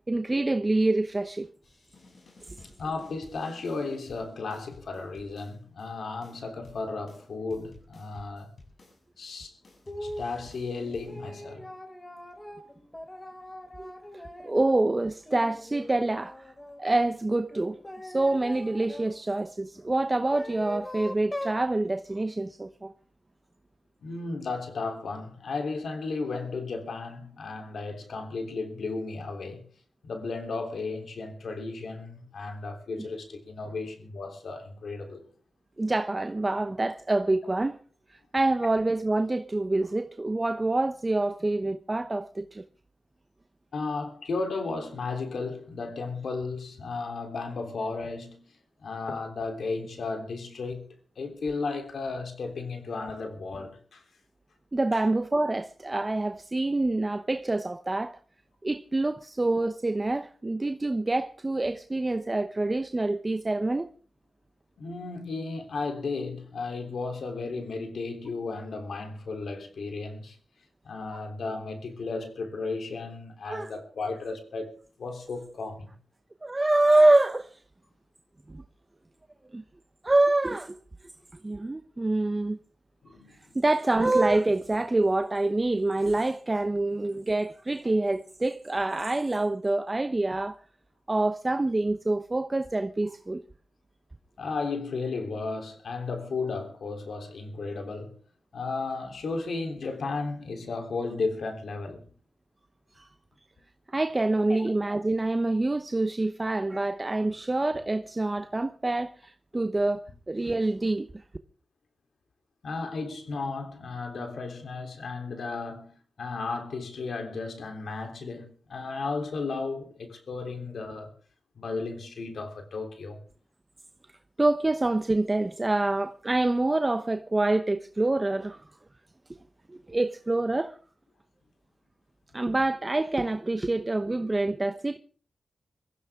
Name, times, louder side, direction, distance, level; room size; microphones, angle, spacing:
voice 1, 0.1-1.5 2.5-2.6 13.8-16.4 16.8-17.8 18.0-22.9 35.8-37.8 38.1-42.6 54.7-58.2 58.6-63.9 71.1-71.2 73.5-73.7 76.4-77.5 78.5-78.6 79.5-79.6 80.0-80.8 81.4-82.6 83.5-90.6 91.1-93.4 103.0-103.1 103.9-111.2 124.4-128.6 129.7-130.8 132.3-135.0, right 2 dB, 25° right, 0.8 m, -26 dB
sound 1, 1.6-5.9 6.2-9.3 9.6-11.3, left 2 dB, 65° left, 7.9 m, -54 dB
voice 2, 2.8-8.5 9.2-9.5 10.0-11.7 24.0-29.7 30.0-35.2 43.7-48.5 48.8-50.8 51.1-54.0 54.9-55.0 64.8-70.4 70.8-74.7 75.0-75.9 83.0-83.6 94.4-98.1 98.5-102.0 104.4-104.6 112.6-121.1 121.5-123.2, left 3 dB, 80° left, 3.4 m, -34 dB
sound 2, 9.9-10.3 10.8-14.8 15.2-16.8 17.5-19.1 19.9-21.6, left 1 dB, 15° left, 3.6 m, -41 dB
23.5 x 15.0 x 3.6 m
cardioid pair, 75°, 0 cm